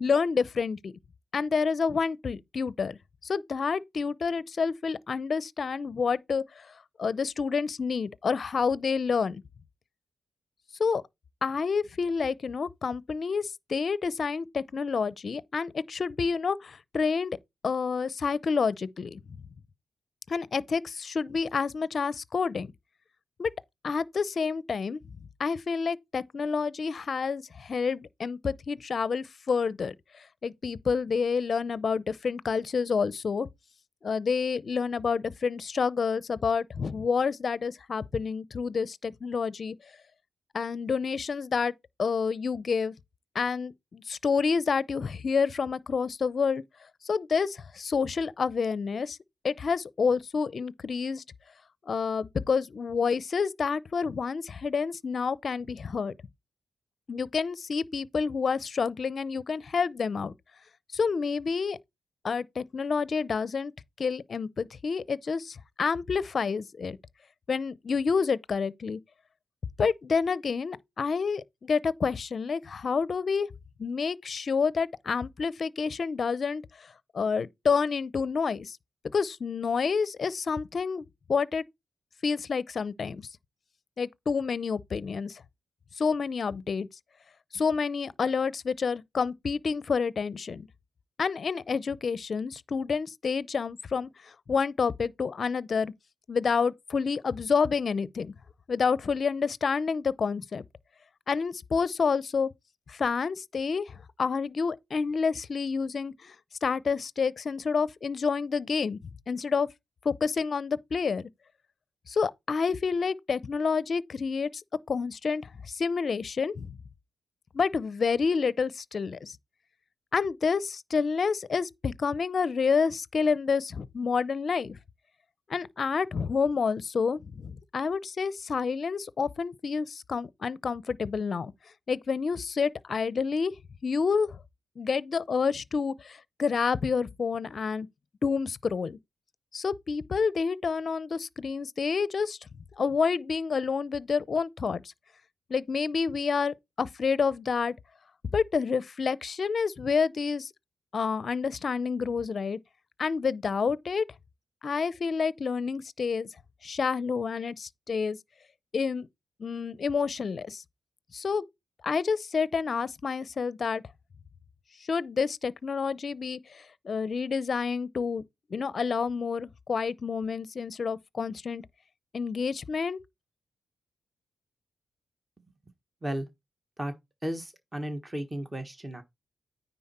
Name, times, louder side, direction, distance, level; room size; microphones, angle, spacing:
voice 1, 0.0-0.9 1.3-6.7 7.0-9.4 10.8-11.0 11.4-17.4 17.6-19.2 20.3-22.7 23.4-23.5 23.8-25.0 25.4-29.9 30.4-33.5 34.0-39.7 40.5-41.7 42.0-42.9 43.3-46.6 47.0-49.2 49.4-51.2 51.9-56.1 57.1-60.3 60.9-61.8 62.2-63.7 64.0-67.0 67.5-69.0 69.8-73.5 73.8-76.9 77.1-78.8 79.1-81.0 81.3-81.6 82.2-83.3 84.0-85.4 86.0-86.9 87.5-90.7 91.2-94.1 94.5-95.9 96.3-98.3 98.7-100.6 101.3-102.5 102.9-106.3 106.6-109.0 109.3-109.7 110.0-111.2 112.1-114.6 114.9-116.7 117.5-119.4 120.1-124.8 125.5-131.5 131.9-133.5 133.8-134.4 134.8-137.9 138.2-139.0 139.5-142.4 142.8-144.8 145.5-147.7 148.3-150.5 150.9-152.6 153.0-154.1 154.6-156.3 156.6-158.2 158.7-159.1 159.4-160.6 161.1-161.5 161.8-163.8 164.9-168.2 168.5-171.6 172.1-173.0, left 5 dB, 50° left, 0.6 m, -29 dB
voice 2, 177.2-179.0, right 1 dB, 15° right, 1.3 m, -34 dB
9.6 x 4.0 x 4.3 m
cardioid pair, 100°, 0 cm